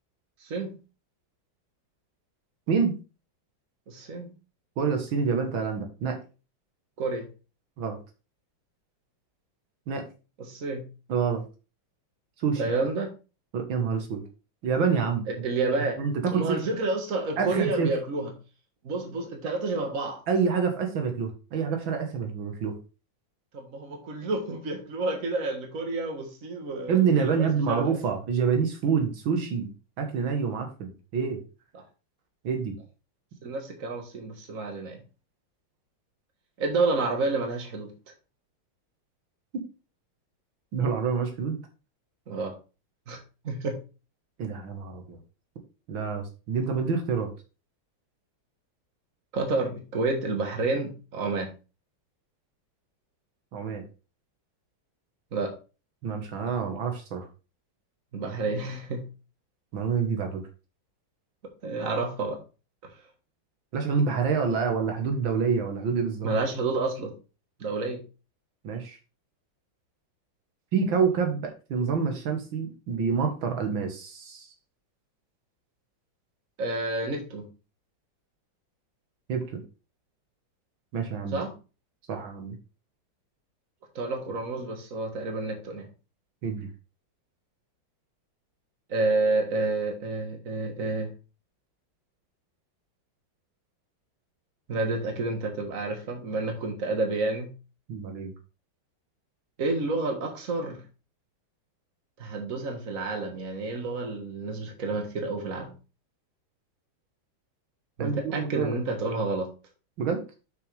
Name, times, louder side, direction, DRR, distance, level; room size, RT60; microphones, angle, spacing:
voice 1, 0.4-0.8 3.9-4.3 7.0-7.3 10.4-10.9 12.6-13.1 15.3-16.0 16.3-18.3 18.8-20.2 23.5-28.0 33.4-35.0 36.6-37.9 42.3-42.5 43.1-43.2 43.4-43.8 49.3-51.5 55.3-55.5 58.1-59.0 61.6-62.4 66.2-67.1 67.6-68.0 76.6-77.5 81.3-81.5 84.0-85.9 88.9-91.1 94.7-97.5 99.6-100.8 102.2-105.7 108.0-109.5, right 3 dB, 45° right, 3 dB, 1.9 m, -29 dB
voice 2, 4.8-6.2 7.8-8.0 9.9-10.1 11.1-11.4 12.4-12.7 13.5-14.2 14.6-15.3 16.0-16.6 17.4-17.9 20.3-22.8 26.9-29.7 30.0-31.4 32.4-32.8 39.5-39.6 40.7-41.6 44.4-45.2 45.9-47.3 53.5-53.8 56.0-57.3 59.7-60.4 63.7-66.3 68.6-69.0 70.7-74.5 79.3-79.6 80.9-81.4 82.1-82.6 86.4-86.7 97.9-98.3 108.0-108.8 110.0-110.2, right 6 dB, 85° right, 4 dB, 2.2 m, -27 dB
7.8 x 6.1 x 3.4 m, 0.33 s
omnidirectional pair, 2.1 m